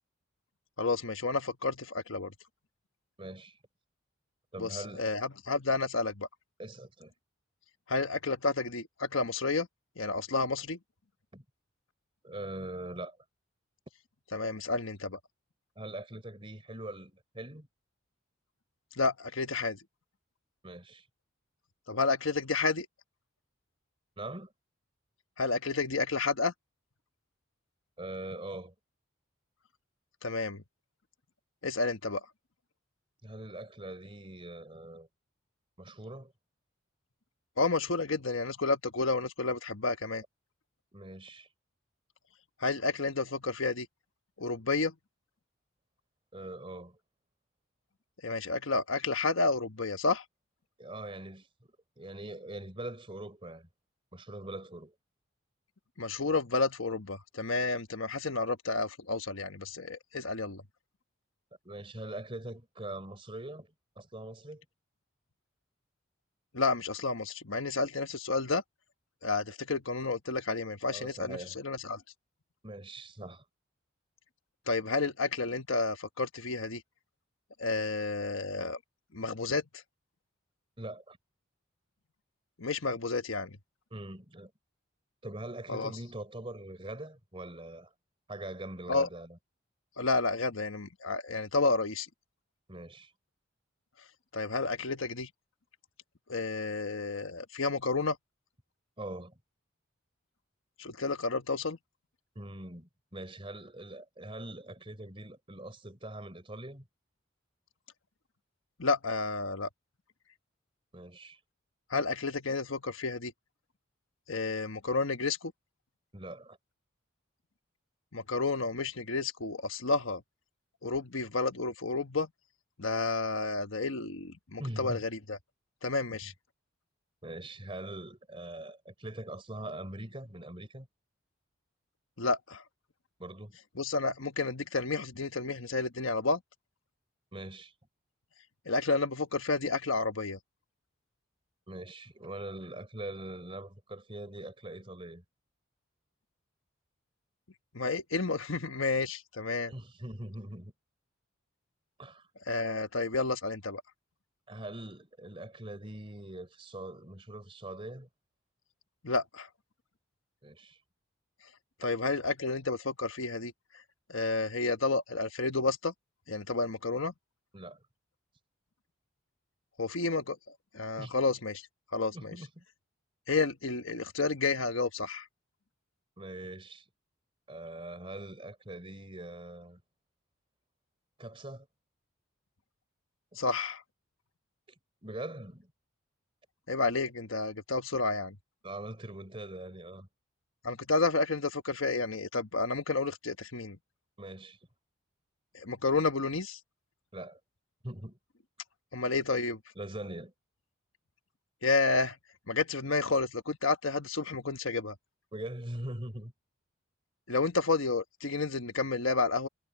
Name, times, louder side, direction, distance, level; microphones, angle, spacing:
voice 1, 0.8-2.3 4.6-6.3 7.9-9.7 10.0-10.8 14.3-15.2 19.0-19.8 21.9-22.9 25.4-26.5 30.2-30.6 31.6-32.2 37.6-40.2 42.6-43.9 44.4-44.9 48.2-50.2 56.0-60.6 66.5-68.6 69.2-72.0 74.7-76.8 77.6-78.8 79.1-79.6 82.6-83.5 85.7-85.9 88.9-89.1 90.0-92.1 94.3-95.3 96.3-98.2 100.8-101.8 108.8-109.7 111.9-113.3 114.3-115.5 118.1-120.2 120.8-122.3 122.8-125.4 125.8-126.3 132.2-132.6 133.8-136.4 138.7-140.4 147.7-149.7 152.5-153.8 159.0-159.5 161.8-163.5 164.1-165.9 166.3-167.1 169.8-170.4 170.7-171.6 171.9-172.4 173.3-175.3 183.4-183.8 186.7-188.4 190.6-193.8 195.5-196.6 198.9-199.6 201.6-202.2 202.5-204.9 207.3-209.5, left 3 dB, 75° left, 1.2 m, -30 dB
voice 2, 3.2-3.6 4.5-5.0 6.6-7.1 11.3-11.4 12.2-13.2 15.8-17.7 20.6-21.1 24.2-24.5 28.0-28.7 33.2-35.1 35.8-36.3 40.9-41.5 46.3-47.0 50.8-53.7 54.1-54.9 61.6-64.7 70.9-71.5 72.6-73.4 80.8-81.2 83.9-84.5 85.2-87.9 88.3-89.4 92.7-93.1 99.0-99.4 102.4-106.9 110.9-111.4 116.1-116.6 124.6-125.0 127.2-130.9 133.2-133.6 137.3-137.7 141.7-145.2 149.7-150.7 152.0-152.3 154.5-158.1 160.4-160.8 167.5-167.8 171.0-171.1 172.1-172.6 176.2-176.8 177.5-179.8 181.2-181.7 185.0-185.7 188.6-190.1 194.2-194.6 197.1-197.4 197.8-198.2 199.8-200.3 205.3-206.3, right 1 dB, 25° right, 3.6 m, -42 dB
head